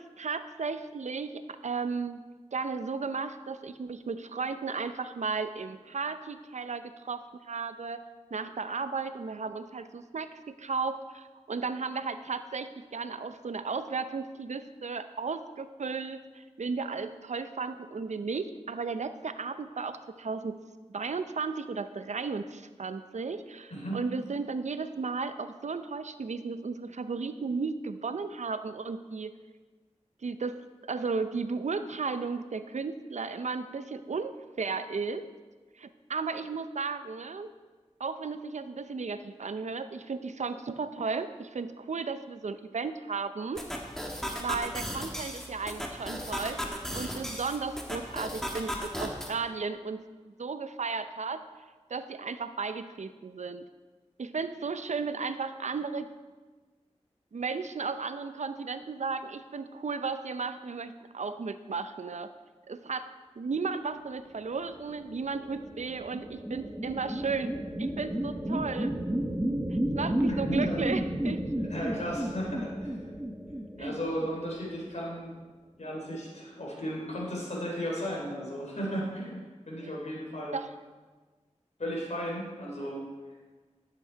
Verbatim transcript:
Tatsächlich ähm, gerne so gemacht, dass ich mich mit Freunden einfach mal im Partykeller getroffen habe nach der Arbeit und wir haben uns halt so Snacks gekauft und dann haben wir halt tatsächlich gerne auch so eine Auswertungsliste ausgefüllt, wen wir alles toll fanden und wen nicht. Aber der letzte Abend war auch zweitausendzweiundzwanzig oder dreiundzwanzig und wir Mhm. sind dann jedes Mal auch so enttäuscht gewesen, dass unsere Favoriten nie gewonnen haben und die die, das, also die Beurteilung der Künstler immer ein bisschen unfair ist. Aber ich muss sagen, ne, auch wenn es sich jetzt ein bisschen negativ anhört, ich finde die Songs super toll. Ich finde es cool, dass wir so ein Event haben, weil der Content ist ja eigentlich schon toll. Und besonders großartig finde ich, dass Australien uns so gefeiert hat, dass sie einfach beigetreten sind. Ich finde es so schön, wenn einfach andere Menschen aus anderen Kontinenten sagen, ich finde cool, was ihr macht, wir möchten auch mitmachen. Ne? Es hat niemand was damit verloren, niemand tut's weh und ich find's immer schön. Ich find's so toll. Es macht mich so glücklich. Ja, krass. Ja, so, so unterschiedlich kann die Ansicht auf den Contest tatsächlich auch sein. Also finde ich auf jeden Fall Doch, völlig fein. Also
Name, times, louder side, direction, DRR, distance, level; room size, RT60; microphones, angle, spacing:
voice 1, 0.0-2.2 2.5-8.0 8.3-20.6 20.9-29.3 30.2-30.6 30.9-35.2 35.7-37.5 38.0-43.6 44.4-51.4 51.9-53.7 54.2-56.1 57.3-62.3 62.7-63.1 63.4-67.5 67.8-68.9 69.7-71.4 73.8-73.9 79.8-79.9 80.5-80.7, right 4 dB, 70° right, 11 dB, 0.6 m, -34 dB
sound 1, 43.6-49.3, equal, 5° left, 1.7 m, -36 dB
sound 2, 65.0-74.7, right 1 dB, 15° right, 1.1 m, -32 dB
voice 2, 70.5-70.8 71.7-73.0 73.7-75.3 75.8-80.6 81.8-83.0, equal, 65° left, -3 dB, 3.5 m, -35 dB
11.0 x 7.9 x 4.5 m, 1.4 s
cardioid pair, 45°, 12 cm